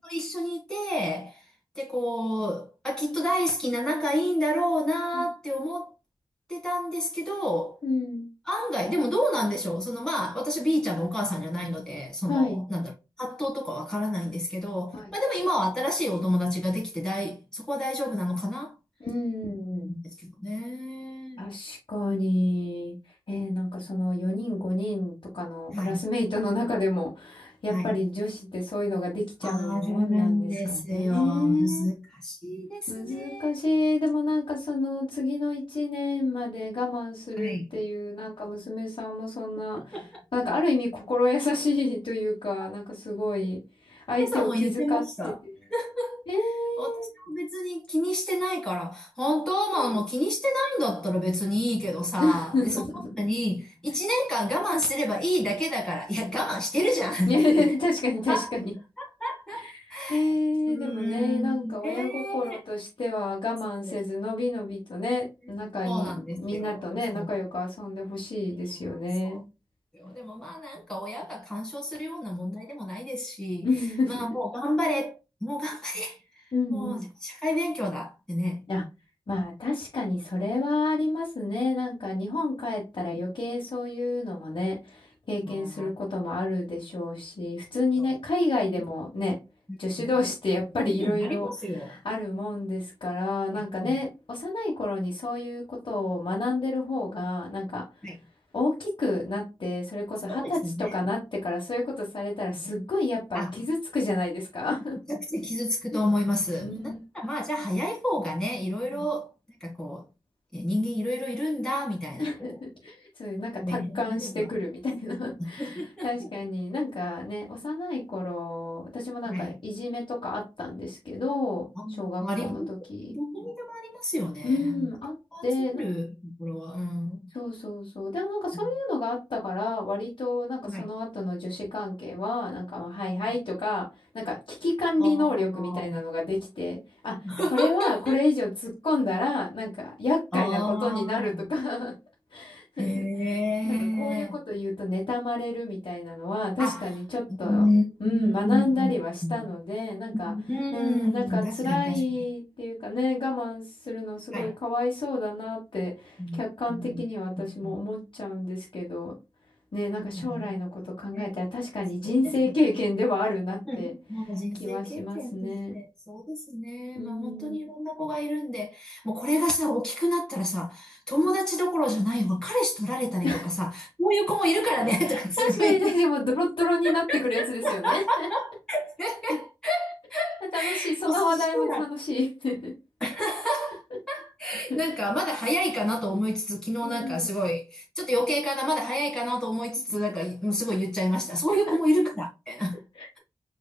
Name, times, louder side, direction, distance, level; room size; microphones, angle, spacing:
voice 1, 0.0-1.4 1.7-5.9 6.5-7.8 8.5-12.9 13.2-18.7 19.8-21.4 25.7-26.0 27.7-28.0 29.4-32.0 32.2-33.5 37.4-37.6 39.9-40.1 44.2-45.3 45.7-46.2 46.8-46.9 47.3-52.8 53.2-57.6 58.3-58.5 59.0-60.3 60.7-62.6 65.8-66.8 67.1-67.3 69.2-69.4 69.9-73.7 74.1-76.4 76.7-78.7 85.5-85.9 90.8-91.9 93.8-94.0 98.0-98.1 100.3-101.0 103.3-103.5 105.1-106.9 107.2-109.3 109.6-110.0 110.5-112.6 113.6-114.3 115.6-116.3 119.3-119.5 121.8-122.7 123.1-124.8 125.3-125.4 125.7-127.2 128.5-128.6 130.7-130.9 135.0-136.0 137.2-138.1 140.3-141.4 142.8-144.4 146.6-146.8 147.4-148.9 149.3-149.4 150.2-152.0 154.3-154.5 156.2-156.4 156.7-157.0 157.4-157.7 160.3-160.5 161.1-161.3 162.2-162.5 163.7-175.9 176.8-181.8 183.0-183.8 184.1-192.8, left 1 dB, 5° left, 1.6 m, -29 dB
voice 2, 7.8-8.3 12.3-12.6 14.9-15.1 19.0-19.9 21.4-23.0 23.3-31.9 32.9-40.0 40.3-45.3 46.3-47.1 49.7-50.0 52.2-53.1 57.3-58.7 59.5-69.4 73.6-74.2 76.5-77.1 78.7-78.8 79.3-89.3 89.8-97.8 98.5-105.0 105.9-106.0 106.6-107.0 108.9-109.0 112.2-123.1 124.4-125.1 125.4-125.8 127.3-133.8 134.1-141.9 142.3-143.3 143.6-147.6 148.0-150.3 150.7-159.1 159.7-163.9 164.2-165.7 166.9-167.6 169.3-169.4 173.2-173.5 175.1-178.3 179.3-179.4 180.5-182.7 186.8-187.3 191.5-191.8 192.9-193.2, left 2 dB, 65° left, 1.4 m, -29 dB
4.9 x 4.0 x 2.2 m
cardioid pair, 50°, 9 cm